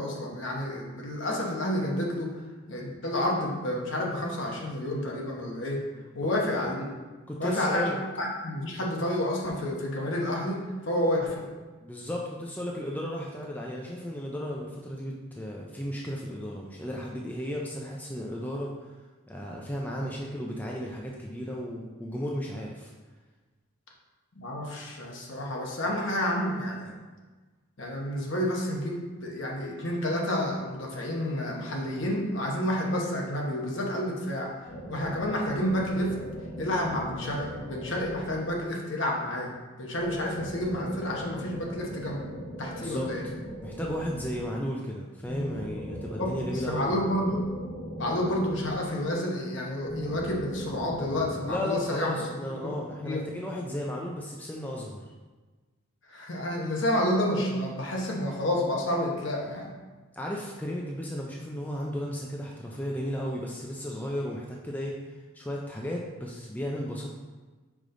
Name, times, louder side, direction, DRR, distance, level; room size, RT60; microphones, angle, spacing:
voice 1, 0.0-2.4 2.7-5.8 6.1-6.9 7.4-7.9 8.2-11.4 24.3-26.9 27.8-34.5 34.9-36.2 36.6-39.5 39.8-42.3 42.6-43.3 46.2-47.5 48.0-52.3 52.6-52.8 53.0-53.2 56.1-59.7, left 1 dB, 60° left, -1 dB, 1.1 m, -30 dB
voice 2, 7.3-8.0 11.8-18.9 19.3-22.9 42.8-43.1 43.6-46.9 51.5-55.0 60.1-65.0 65.3-67.1, equal, 10° left, -2 dB, 0.4 m, -34 dB
sound 1, 34.7-38.8 39.9-44.6 45.2-49.2 49.8-51.5, equal, 30° left, 1.2 m, -39 dB
5.2 x 4.9 x 3.8 m, 1.3 s
head